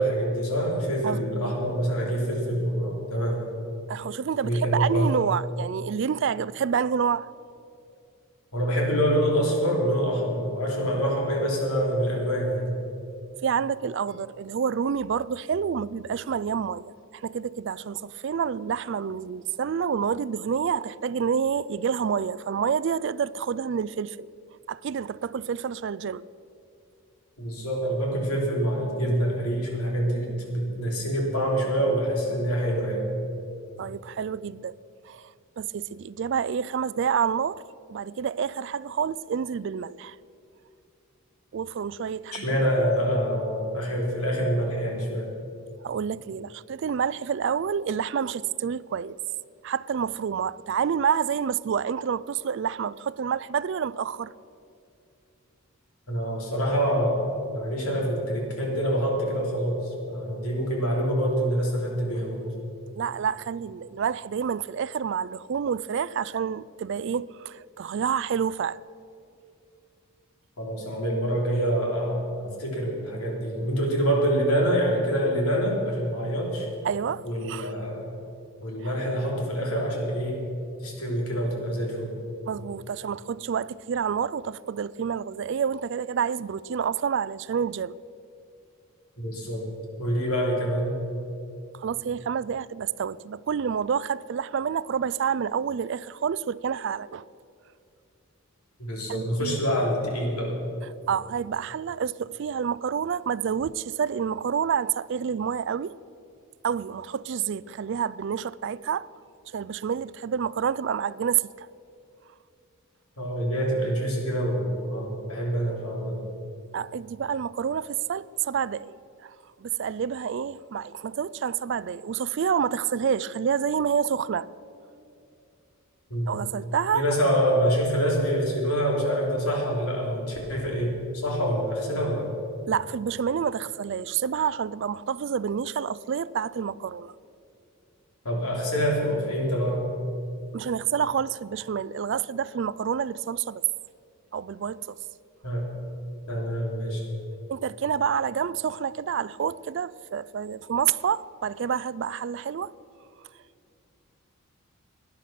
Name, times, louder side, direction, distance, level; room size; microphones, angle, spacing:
voice 1, 0.0-3.4 4.4-5.1 8.5-12.7 27.4-33.1 42.3-45.3 56.1-62.4 70.6-76.7 77.2-78.1 78.6-80.4 80.8-82.2 89.2-89.6 90.0-91.0 98.8-100.5 113.2-116.2 126.1-126.4 126.9-132.3 138.2-139.9 145.4-145.7 146.3-147.0, equal, 90° left, 3.5 m, -26 dB
voice 2, 1.0-1.5 3.9-7.3 13.4-24.3 24.7-26.3 33.8-34.7 35.1-37.6 37.9-40.2 41.5-42.6 45.8-49.2 49.6-54.3 62.9-68.8 76.8-77.7 78.8-78.9 82.5-87.9 91.7-97.3 99.1-99.6 101.1-105.9 106.6-109.1 109.5-111.7 116.7-119.3 119.6-124.5 126.3-127.0 132.7-137.1 140.5-143.6 144.3-145.0 147.5-152.7, right 7 dB, 55° right, 0.3 m, -28 dB
18.0 x 10.5 x 5.9 m
head